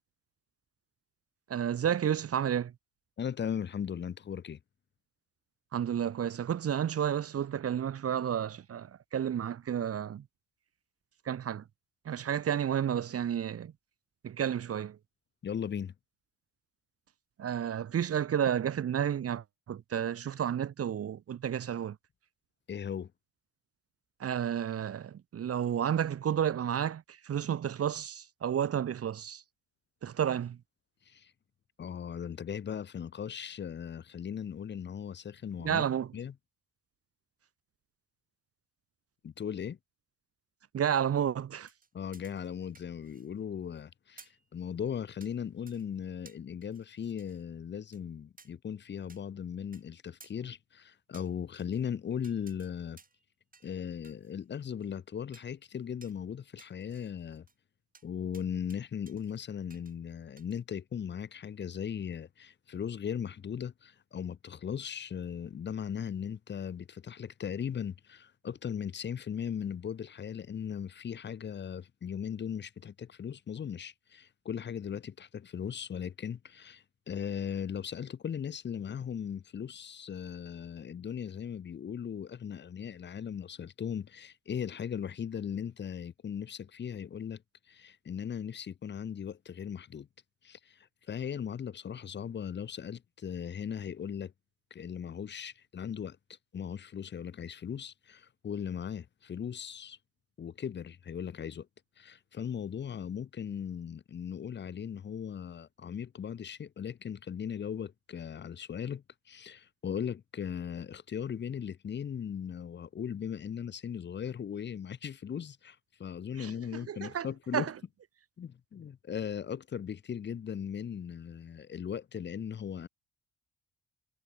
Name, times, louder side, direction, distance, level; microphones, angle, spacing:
voice 1, 1.5-2.7 5.7-10.2 11.2-11.6 12.0-13.7 14.2-15.0 17.4-22.0 24.2-29.4 30.0-30.6 35.6-36.1 40.7-41.7 116.4-116.5 116.9-117.3 117.5-117.7, right 9 dB, 50° right, 1.3 m, -31 dB
voice 2, 3.2-4.6 15.4-15.9 22.7-23.1 31.1-31.3 31.8-35.8 36.1-36.3 39.2-39.8 41.9-53.0 53.6-57.5 58.0-87.4 87.7-90.1 90.4-94.3 94.7-96.2 96.5-100.0 100.4-101.7 102.0-117.7 118.4-122.9, left 8 dB, 35° left, 0.8 m, -38 dB
sound 1, 41.6-43.4 43.7-43.8 44.2-44.4 45.2-45.4 45.7-45.8 46.2-47.4 47.9-48.0 48.4-48.5 49.1-49.2 49.7-49.8 50.2-50.3 51.1-51.8 52.2-52.7 53.0-53.2 53.5-53.8 54.0-54.9 55.3-55.5 56.0-56.2 56.6-57.5 57.9-58.1 58.3-58.8 59.1-59.4 59.7-59.9 60.4-60.6, right 4 dB, 30° right, 3.3 m, -58 dB
cardioid pair, 90°, 30 cm